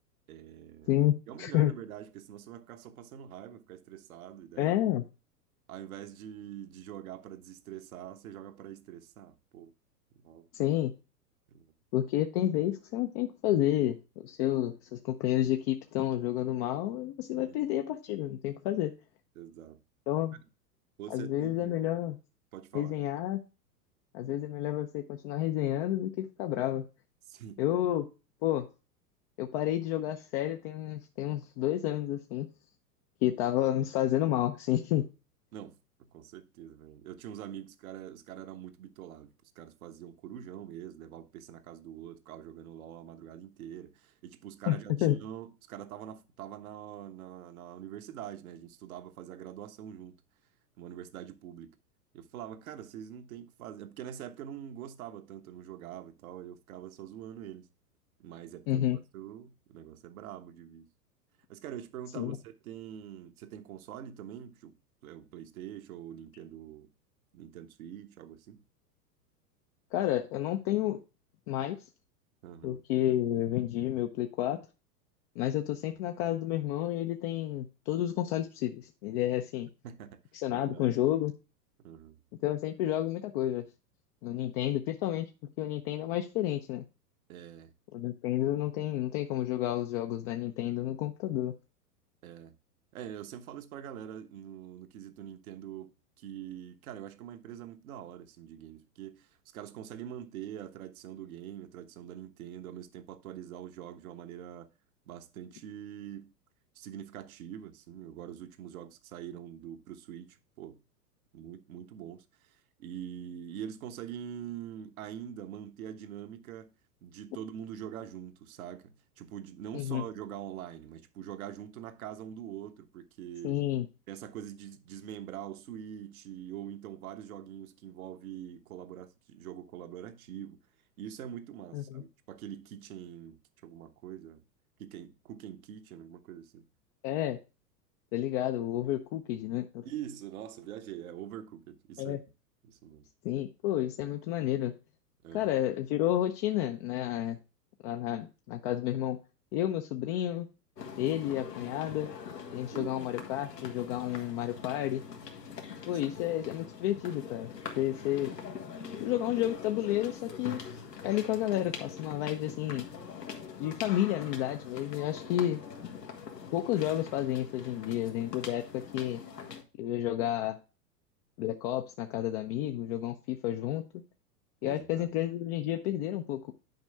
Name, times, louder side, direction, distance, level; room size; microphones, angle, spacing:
voice 1, 0.3-1.0 1.3-4.8 5.7-9.7 10.1-10.5 11.5-11.7 17.3-17.7 19.3-19.8 20.3-20.4 21.0-21.7 22.5-22.9 27.3-27.6 35.5-50.2 50.8-51.8 52.1-57.7 58.2-60.9 61.5-64.7 65.0-66.9 67.3-68.6 72.4-72.8 79.8-80.2 80.4-80.9 81.8-82.2 87.3-87.7 92.2-92.6 92.9-104.7 105.1-106.3 106.7-110.8 111.3-116.7 117.0-123.6 124.1-130.6 131.0-134.4 134.8-136.7 139.8-142.2 142.6-143.1 145.2-145.5 152.7-153.0 155.9-156.2 174.6-175.1, right 10 dB, 60° right, 1.2 m, -44 dB
voice 2, 0.9-1.7 4.6-5.0 10.5-10.9 11.9-18.9 20.1-20.4 21.1-22.2 22.7-23.4 24.1-26.8 27.6-28.1 28.4-28.7 29.4-32.5 33.2-35.0 44.7-44.8 45.0-45.2 58.7-59.0 62.2-62.4 69.9-71.0 71.5-71.8 72.6-74.6 75.4-79.7 80.3-81.3 82.4-83.7 84.2-85.3 85.6-86.8 87.9-91.5 119.7-120.0 123.4-123.9 131.7-132.0 137.0-137.4 138.1-139.8 142.0-142.2 143.2-144.7 145.3-147.4 147.8-149.2 149.5-150.5 151.0-152.1 152.5-155.0 155.9-157.5 157.8-158.3 159.0-162.9 163.6-165.6 166.5-169.2 169.8-170.6 171.4-174.0 174.6-176.5, left 13 dB, 40° left, 0.8 m, -30 dB
sound 1, 150.8-169.6, left 6 dB, 80° left, 1.8 m, -43 dB
10.5 x 5.3 x 3.5 m
figure-of-eight pair, 100°, 48 cm